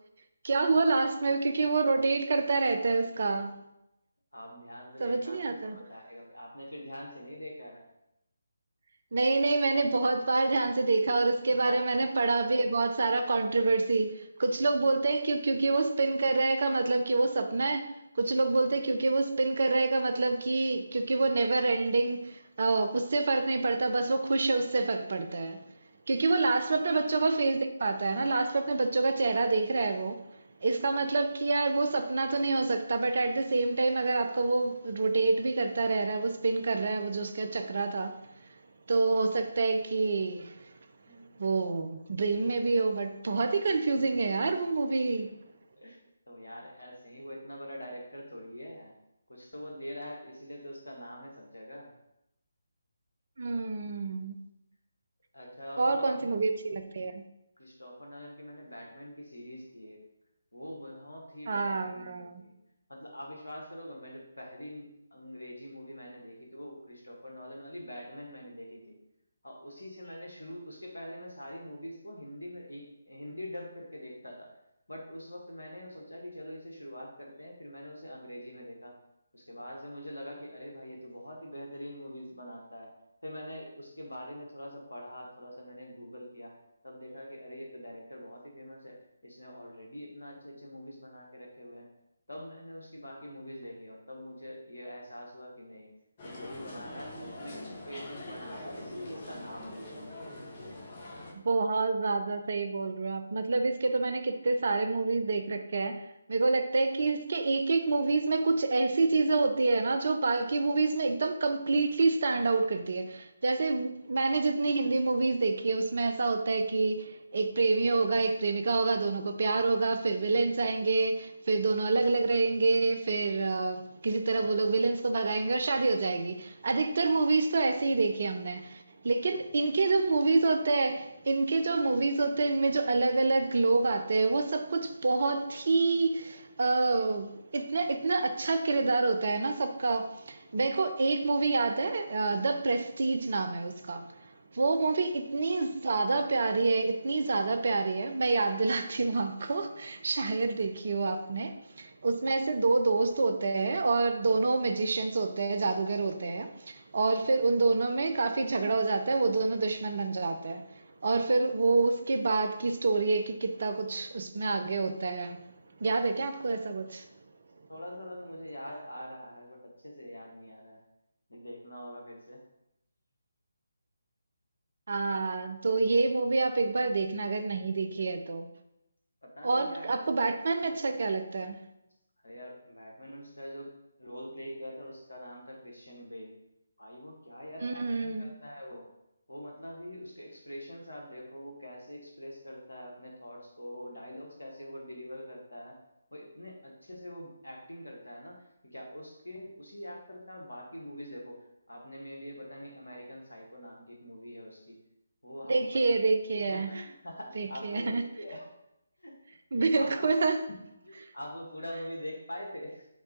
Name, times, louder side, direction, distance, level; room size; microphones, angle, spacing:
voice 1, 0.4-3.6 5.0-5.8 9.1-17.9 18.2-25.6 26.1-30.2 30.6-38.2 38.9-40.6 41.4-45.3 53.4-54.5 55.8-57.2 61.5-62.4 101.3-144.0 144.5-160.6 161.0-165.4 165.8-167.0 174.9-178.5 179.4-181.6 187.6-188.3 205.5-206.7 207.4-208.0 209.5-210.5, right 3 dB, 50° right, 0.6 m, -27 dB
voice 2, 4.3-7.9 11.7-11.8 26.5-26.6 41.1-41.5 45.8-46.0 46.3-49.0 49.3-52.0 55.3-56.4 57.6-60.0 60.5-62.5 62.9-69.0 69.4-74.6 74.9-79.0 79.3-82.9 83.2-91.9 92.3-95.9 96.2-100.0 124.4-124.5 129.2-129.7 157.0-157.3 167.7-170.8 171.3-172.4 179.2-179.9 182.2-186.4 186.8-188.9 189.3-195.8 196.1-204.8 205.2-205.9 206.5-208.5 209.0-209.1 209.5-210.1 210.8-212.9, equal, 75° left, 1.6 m, -44 dB
sound 1, 96.2-101.3, left 1 dB, 35° left, 1.4 m, -43 dB
5.2 x 3.5 x 5.2 m
figure-of-eight pair, 150°, 0 cm